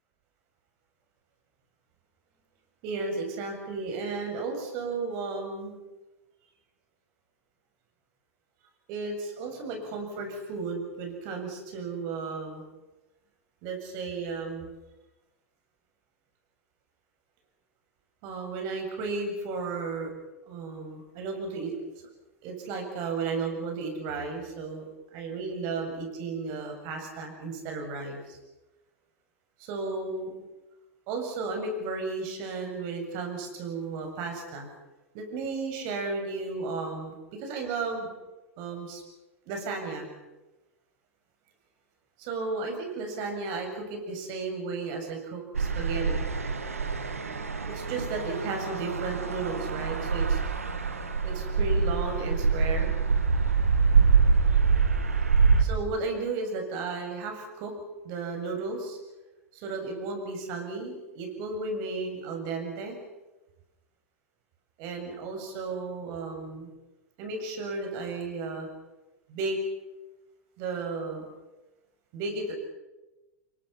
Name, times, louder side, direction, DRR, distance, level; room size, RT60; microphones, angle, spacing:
voice 1, 2.8-5.8 8.9-12.6 13.6-14.7 18.2-20.1 20.5-21.7 22.4-28.4 29.6-30.4 31.1-34.7 35.1-38.1 38.6-39.0 39.5-40.1 42.2-46.2 47.7-50.4 51.2-52.9 55.7-57.7 58.0-59.0 59.5-63.0 64.8-66.7 67.2-68.7 69.3-69.6 70.6-71.3 72.1-72.5, right 4 dB, 50° right, 3 dB, 7.5 m, -34 dB
sound 1, 45.5-55.6, right 5 dB, 90° right, 2.2 m, -25 dB
28.5 x 23.5 x 5.9 m, 1.1 s
hypercardioid pair, 95°, 7 cm